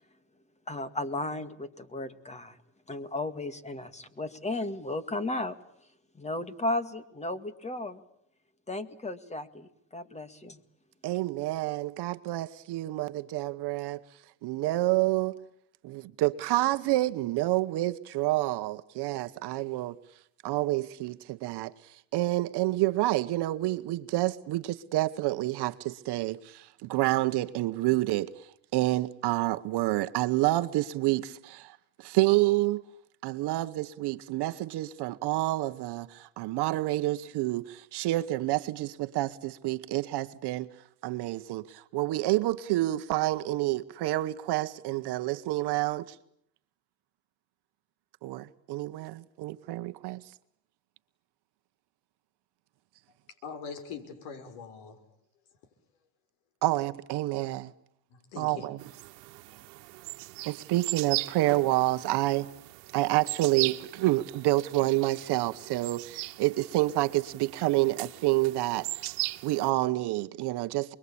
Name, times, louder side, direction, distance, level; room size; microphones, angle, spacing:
voice 1, 0.7-2.6 2.9-5.6 6.2-8.0 8.7-10.6, left 2 dB, 15° left, 2.1 m, -34 dB
voice 2, 11.0-14.0 14.4-15.5 15.8-20.0 20.4-21.7 22.1-28.3 28.7-32.8 33.2-40.7 41.0-46.1 48.2-50.2 56.6-57.7 58.4-58.8 60.4-62.5 62.9-69.1 69.4-70.9, right 17 dB, 55° right, 1.2 m, -28 dB
voice 3, 53.4-55.0 58.1-58.7 59.5-59.6, left 6 dB, 70° left, 6.6 m, -42 dB
sound 1, 58.8-69.7, right 23 dB, 90° right, 1.4 m, -38 dB
29.5 x 22.5 x 8.6 m
cardioid pair, 130°, 48 cm